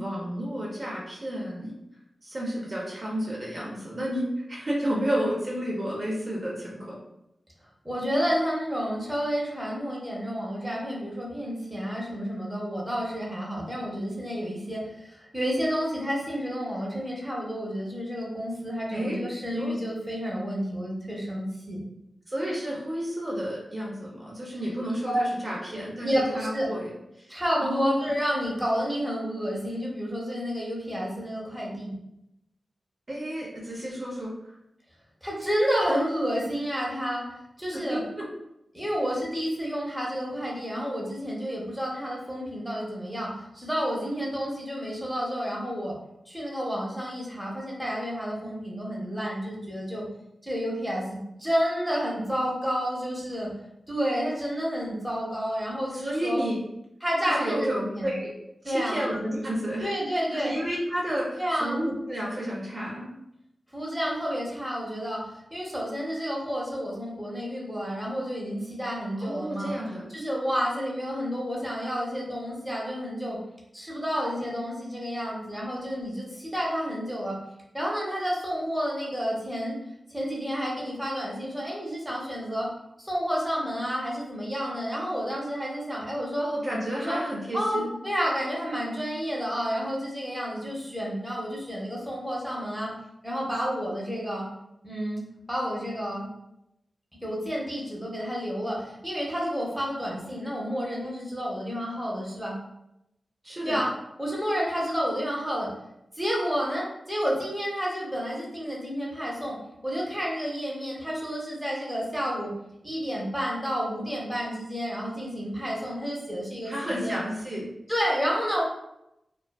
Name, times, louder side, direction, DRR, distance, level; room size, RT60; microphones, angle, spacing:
voice 1, 0.0-1.7 2.2-7.0 18.9-19.2 19.5-19.7 22.3-26.1 26.3-26.9 27.2-27.3 27.6-28.1 33.1-34.3 37.7-38.3 55.9-56.6 57.2-58.3 58.6-59.9 60.3-63.1 69.2-70.1 86.4-87.9 103.4-103.8 116.7-117.7, equal, 40° right, -4 dB, 0.6 m, -31 dB
voice 2, 7.8-21.8 25.0-25.2 26.0-26.7 27.3-32.0 35.2-37.3 37.6-38.0 38.7-45.9 46.3-50.0 50.4-53.5 53.9-56.4 57.0-58.2 58.6-59.0 59.8-60.5 61.4-61.8 63.7-65.2 65.5-69.7 70.1-73.4 73.7-77.4 77.7-79.7 80.1-82.7 83.0-86.5 87.0-87.2 87.5-92.9 93.2-94.4 94.8-95.2 95.5-96.3 97.2-102.6 103.6-103.9 104.2-105.7 106.2-109.6 109.8-112.5 112.8-117.1 117.9-118.6, equal, 5° right, -4 dB, 0.8 m, -30 dB
2.3 x 2.3 x 2.2 m, 0.84 s
cardioid pair, 60°, 0 cm